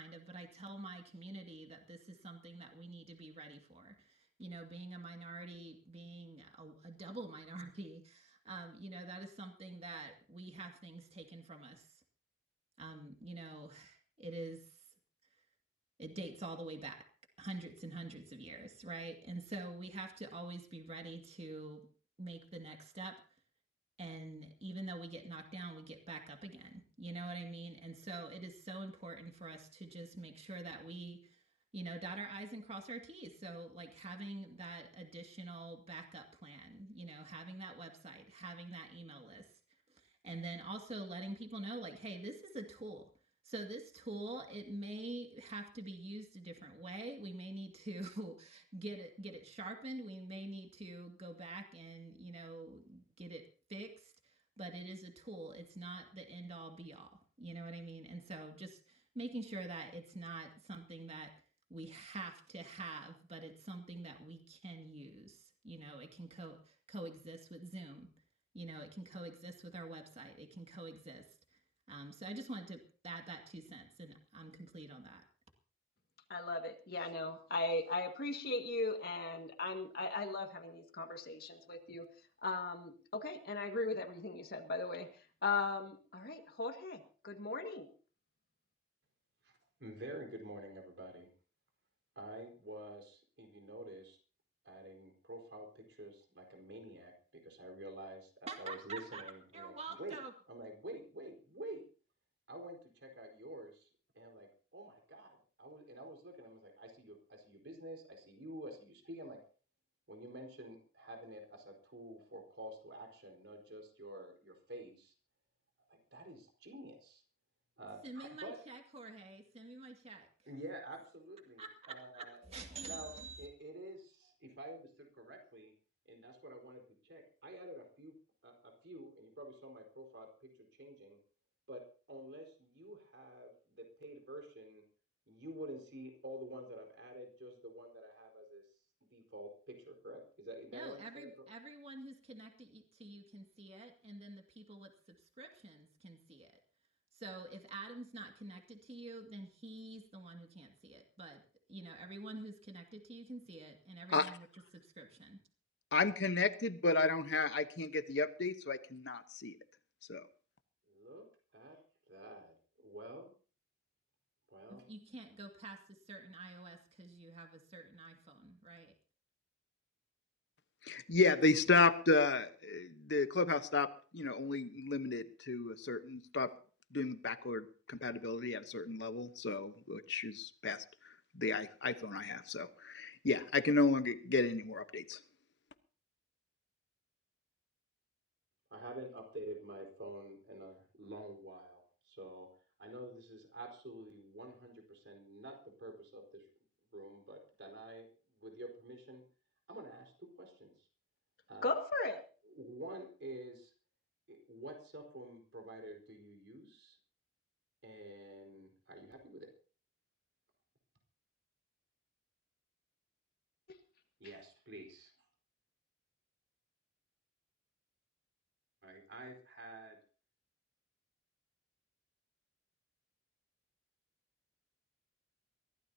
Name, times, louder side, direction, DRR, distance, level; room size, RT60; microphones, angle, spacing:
voice 1, 0.0-11.9 12.8-14.8 16.0-17.0 17.4-21.9 22.2-23.2 24.0-31.4 31.7-39.5 39.9-43.1 43.4-53.4 53.7-61.3 61.7-68.1 68.5-71.6 71.9-75.2 98.5-99.2 99.5-100.3 118.0-120.3 121.6-123.5 140.7-146.5 147.2-151.4 151.7-154.5 154.7-155.4 164.7-168.9, right 2 dB, 35° right, 4 dB, 2.2 m, -47 dB
voice 2, 76.3-82.1 82.4-85.1 85.4-87.9 201.6-202.2, left 3 dB, 60° left, 5 dB, 2.0 m, -38 dB
voice 3, 89.4-91.3 92.1-94.2 94.6-100.2 100.5-101.8 102.5-103.9 104.1-109.4 110.1-115.1 115.9-117.2 117.8-118.6 120.5-122.4 122.8-125.7 126.0-128.1 128.4-130.5 130.8-131.2 131.7-131.8 132.1-134.8 135.3-138.6 139.1-141.5 160.9-161.2 161.5-161.8 162.1-163.3 164.5-164.8 188.7-192.5 192.8-196.5 196.9-199.2 199.7-200.9 201.5-201.7 202.5-203.7 204.3-207.0 207.8-209.5 214.2-215.1 218.8-220.0, right 1 dB, 85° right, 3 dB, 4.7 m, -49 dB
voice 4, 155.9-159.6 160.1-160.2 170.8-176.5 176.9-180.8 181.3-185.2, left 3 dB, 80° left, 12 dB, 1.1 m, -33 dB
23.0 x 15.5 x 2.9 m, 0.39 s
head